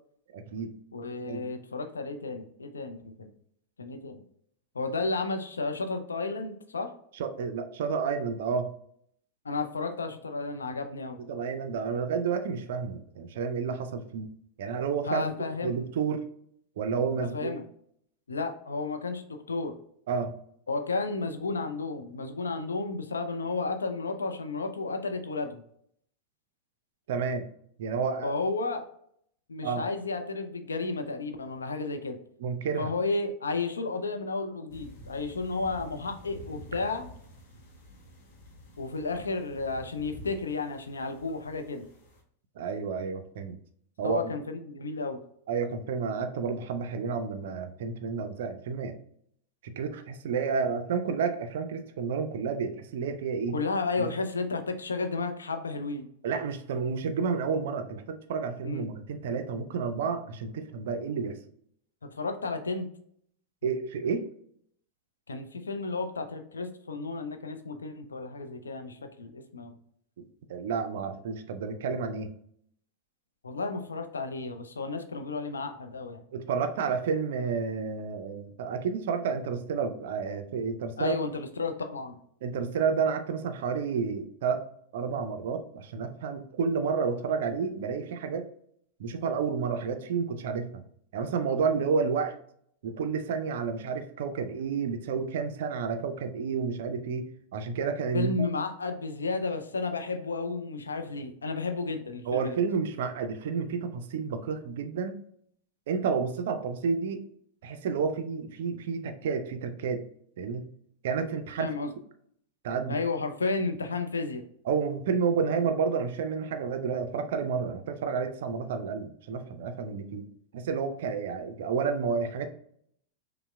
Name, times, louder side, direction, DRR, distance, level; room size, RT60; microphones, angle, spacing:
voice 1, 0.3-0.8 1.2-1.4 7.2-8.7 11.3-14.3 14.6-15.2 15.6-16.2 16.8-17.5 20.1-20.4 27.1-27.5 27.8-28.3 29.6-29.9 32.4-32.9 42.6-43.6 44.0-44.3 45.5-49.0 49.6-53.6 54.0-54.1 56.2-61.4 63.6-64.3 70.2-72.3 76.3-81.1 82.4-84.7 84.9-88.5 89.0-90.8 91.1-92.4 92.8-98.3 102.3-105.2 105.9-107.3 107.6-110.1 110.4-110.7 111.0-111.7 112.6-113.0 114.7-120.3 120.5-122.5, right 5 dB, 55° right, 8 dB, 0.4 m, -30 dB
voice 2, 0.9-3.3 3.8-4.2 4.7-6.9 9.4-11.2 15.1-15.7 17.2-17.6 18.3-19.7 20.7-25.6 28.2-28.9 29.5-32.2 32.8-37.1 38.8-41.9 44.0-45.2 53.5-56.1 58.6-58.9 62.2-62.9 65.3-69.7 73.4-76.2 81.0-82.2 98.1-102.6 111.6-111.9 112.9-114.4, left 3 dB, 75° left, 6 dB, 0.4 m, -32 dB
sound 1, 34.7-42.2, equal, 45° left, 0.9 m, -49 dB
5.3 x 2.0 x 2.2 m, 0.67 s
figure-of-eight pair, 90°, 0 cm